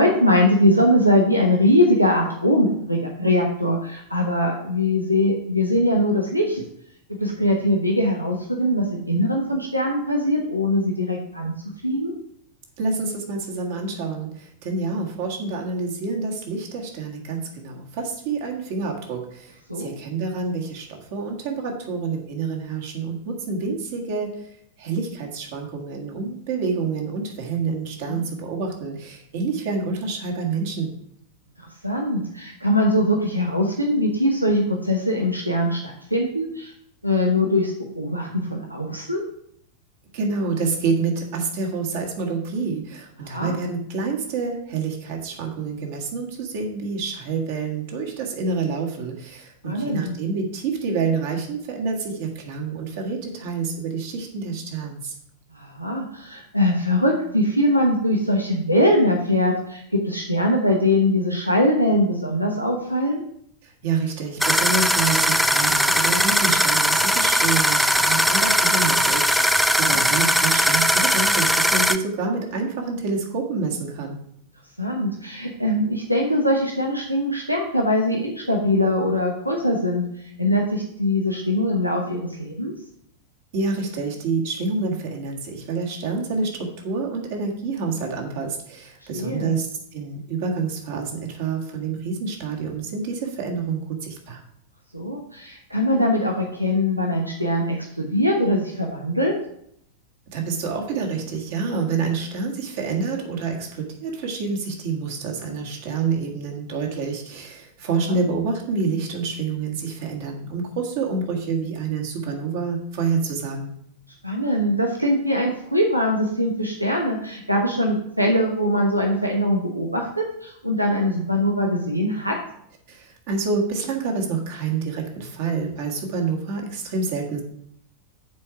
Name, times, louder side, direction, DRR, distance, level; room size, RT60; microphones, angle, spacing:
voice 1, 0.0-6.6 7.1-11.5 11.8-12.1 19.7-19.9 28.1-28.2 31.6-36.7 37.0-39.2 43.2-43.5 49.6-50.1 55.5-63.2 69.8-70.0 74.8-80.0 80.4-82.7 89.1-89.5 94.9-99.3 108.1-108.2 114.2-122.4, left 1 dB, 90° right, 0 dB, 1.0 m, -22 dB
voice 2, 12.8-24.3 24.8-30.9 40.1-55.2 63.6-74.2 83.5-89.7 89.9-94.4 100.3-113.7 122.9-127.4, right 4 dB, 50° right, 0 dB, 1.9 m, -27 dB
sound 1, 64.4-72.0, equal, ahead, 0.4 m, -19 dB
7.4 x 4.8 x 5.9 m, 0.70 s
figure-of-eight pair, 90°, 0 cm